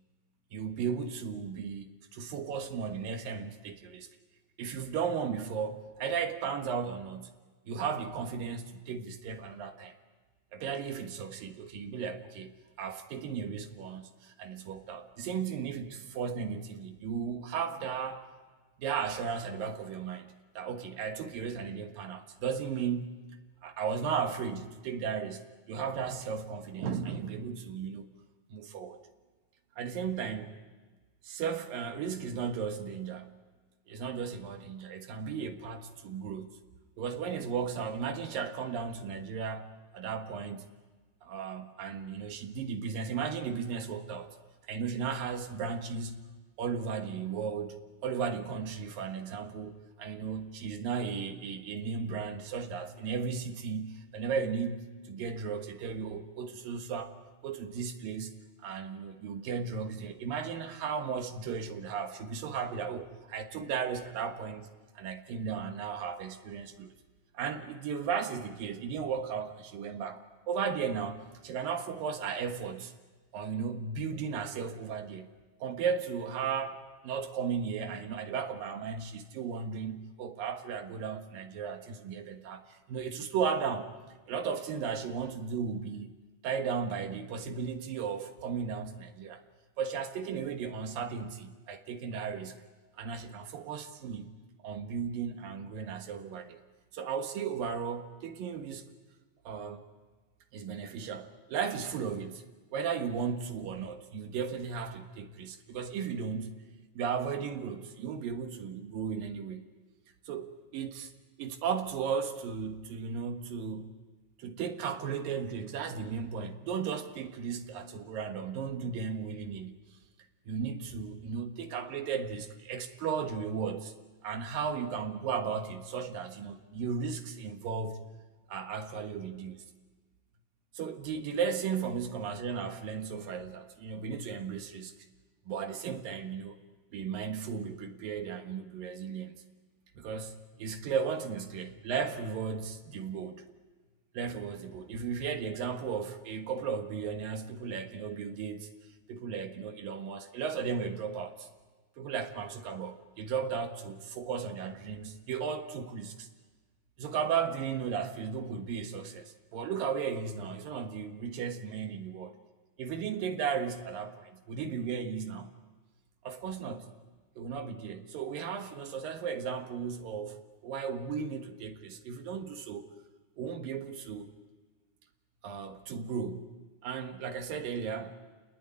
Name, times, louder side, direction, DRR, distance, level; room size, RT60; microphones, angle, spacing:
voice 1, 0.5-4.1 4.6-7.3 7.7-9.9 10.5-18.3 18.8-23.3 23.6-28.1 28.5-29.0 29.8-30.6 31.2-33.3 33.9-36.6 37.0-40.6 41.2-44.3 44.7-46.2 46.6-49.7 50.0-57.2 57.4-58.3 58.6-64.7 65.0-66.9 67.3-72.9 73.3-75.3 75.6-83.9 84.3-86.1 86.4-89.4 89.8-92.6 93.0-94.4 94.6-96.6 96.9-98.8 99.4-99.8 100.5-102.4 102.7-106.5 106.9-109.7 110.3-111.1 111.4-113.9 114.4-119.8 120.5-123.9 124.2-128.0 128.5-129.7 130.7-134.9 135.5-136.6 136.9-139.4 140.0-143.4 144.1-148.7 149.1-151.5 152.0-156.3 157.0-162.4 162.8-165.5 166.2-166.9 167.4-172.9 173.4-174.3 175.4-176.5 176.8-178.2, right 6 dB, 65° right, 6 dB, 3.1 m, -35 dB
28.5 x 20.0 x 9.8 m, 1.3 s
omnidirectional pair, 4.5 m